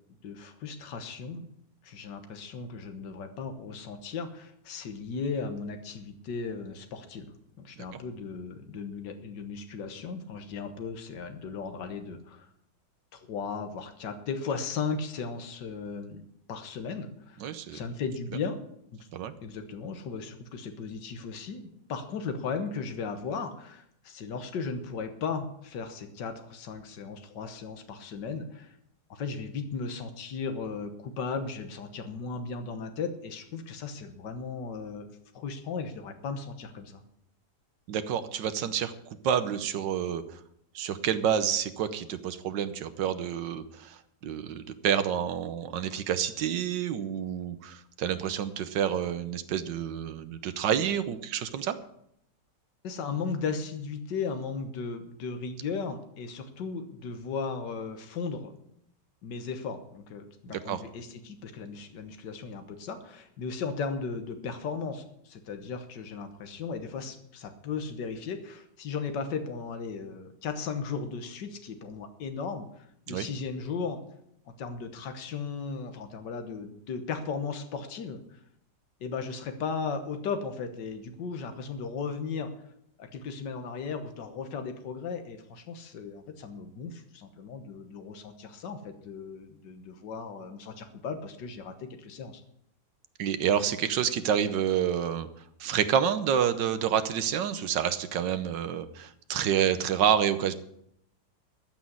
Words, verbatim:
de frustration que j'ai l'impression que je ne devrais pas ressentir, c'est lié à mon activité, heu, sportive. Donc je fais un D'accord. peu de de mula de musculation. Quand je dis un peu, c'est, heu, de l'ordre, allez, de trois voire quatre, des fois cinq séances, heu, par semaine. Ouais, c'est Ça me fait du super, bien. c'est pas mal. Exactement, je trouve je trouve que c'est positif aussi. Par contre, le problème que je vais avoir, c'est lorsque je ne pourrai pas faire ces quatre cinq séances, trois séances par semaine, en fait, je vais vite me sentir, heu, coupable, je vais me sentir moins bien dans ma tête et je trouve que ça, c'est vraiment, heu, frustrant et que je devrais pas me sentir comme ça. D'accord, tu vas te sentir coupable sur, heu, sur quelle base? C'est quoi qui te pose problème? Tu as peur de de de perdre en en efficacité ou tu as l'impression de te faire, heu, une espèce de de te trahir ou quelque chose comme ça? C'est un manque d'assiduité, un manque de de rigueur et surtout de voir, heu, fondre mes efforts. Donc, heu, d'un point de vue D'accord, esthétique, parce que la mus la musculation, il y a un peu de ça, mais aussi en termes de de performance. C'est-à-dire que j'ai l'impression et des fois ç ça peut se vérifier, si j'en ai pas fait pendant, allez, heu, quatre cinq jours de suite, ce qui est pour moi énorme, le oui, sixième jour, en termes de traction, enfin en termes, voilà, de de performance sportive, et ben je serai pas au top, en fait et du coup, j'ai l'impression de revenir à quelques semaines en arrière où je dois refaire des progrès et franchement, c'est en fait, ça me gonfle tout simplement de de ressentir ça, en fait, de de devoir, heu, me sentir coupable parce que j'ai raté quelques séances. et et alors c'est quelque chose qui t'arrive, heu, fréquemment de de de rater des séances ou ça reste quand même, heu, très très rare et occasionnel?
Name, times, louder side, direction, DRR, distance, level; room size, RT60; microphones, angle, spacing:
voice 1, 0.2-1.5 1.8-7.3 7.6-12.5 13.1-16.2 16.5-17.4 17.7-18.6 18.9-19.1 19.4-28.7 29.1-35.1 35.3-37.0 52.8-58.5 59.2-74.0 74.6-78.2 79.0-82.5 83.0-92.4, left 5 dB, 80° left, 7 dB, 1.9 m, -36 dB
voice 2, 17.4-17.8 19.1-19.3 37.9-38.9 39.2-40.4 40.7-51.8 60.5-60.8 73.1-73.3 93.2-95.3 95.6-100.5, right 9 dB, 90° right, 11 dB, 1.6 m, -28 dB
14.0 x 6.3 x 9.4 m, 0.73 s
omnidirectional pair, 1.9 m